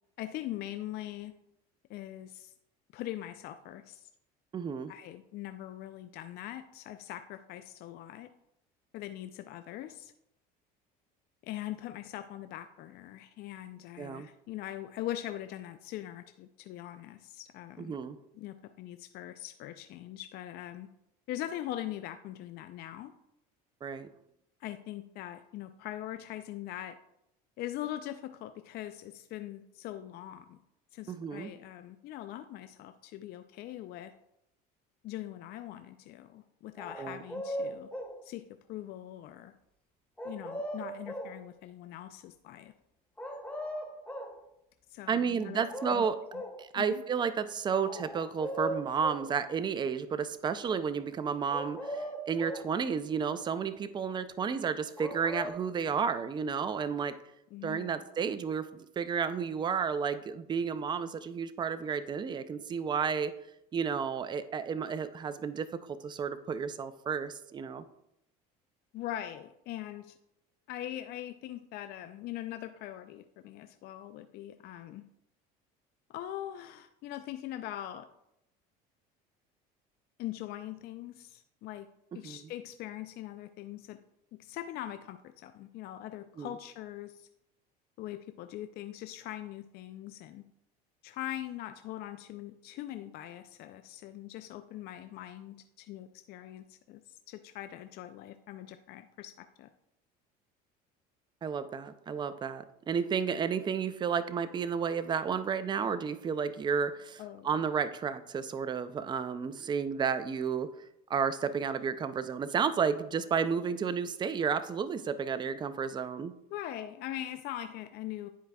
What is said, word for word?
I think mainly is putting myself first. Mhm. I've never really done that. I've sacrificed a lot for the needs of others and put myself on the back burner, and, uh, Yeah. you know, I I wish I woulda done that sooner, to to be honest, um, Mhm. you know, put my needs first for a change, but, um, there's nothing holding me back from doing that now. Right. I think that, you know, prioritizing that is a little difficult because it's been so long since I, Mhm. um, you know, allowed myself to be okay with doing what I wanna do without having to seek approval or, you know, not interfering with anyone else's life. I So, yeah, mean, that's that's one so thing. I Mhm. feel like that's so typical for moms at any age, but especially when you become a mom in your twenties, you know, so many people in their twenties are just figuring out who they are, you know, and, like, during that Mhm. stage, we were f figuring out who you are, like, being a mom is such a huge part of your identity. I can see why, you know, it it mi it has been difficult to sort of put yourself first, you know? Right, and I I think that, um, you know, another priority for me as well would be, um, oh, you know, thinking about enjoying things, like ex Mhm. experiencing other things that stepping out of my comfort zone, you know, other Mhm. cultures, the way people do things, just trying new things and trying not to hold on to many too many biases and just open my mind to new experiences to try to enjoy life from a different perspective. I love that. I love that. Anything anything you feel like might be in the way of that one right now, or do you feel like you're on Oh. the right track to sort of, um, seeing that you are stepping out of your comfort zone? It sounds like just by moving to a new state, you're absolutely stepping out of your comfort zone. Right. I mean, it's not like a, a new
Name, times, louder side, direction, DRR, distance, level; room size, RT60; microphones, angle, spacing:
voice 1, 0.2-1.3 1.9-2.5 2.9-4.1 4.9-8.3 8.9-10.1 11.4-17.9 18.3-20.9 21.3-23.1 24.6-27.0 27.6-30.6 30.9-34.1 35.0-37.9 38.2-39.5 40.2-42.7 44.9-45.6 45.9-46.1 46.3-46.4 46.8-47.0 57.5-57.9 68.9-70.2 70.7-75.0 76.1-78.1 80.2-81.9 82.1-84.0 84.3-87.3 88.0-90.4 91.0-99.7 107.2-107.5 116.5-118.3, left 13 dB, 55° left, 9 dB, 0.4 m, -42 dB
voice 2, 4.5-4.9 14.0-14.3 17.8-18.2 23.8-24.1 31.1-31.5 37.0-37.2 45.1-46.2 46.6-57.2 57.6-63.3 63.7-67.8 82.2-82.4 86.4-86.5 101.4-110.7 111.1-116.3, right 6 dB, 25° right, 12 dB, 0.4 m, -32 dB
sound 1, 36.8-38.2 40.2-41.4 43.2-44.4 45.4-45.5 45.7-46.6 47.9-49.3 51.5-52.7 55.0-55.5, equal, 5° left, 1.1 m, -38 dB
10.0 x 4.7 x 2.3 m, 0.80 s
supercardioid pair, 100°, 19 cm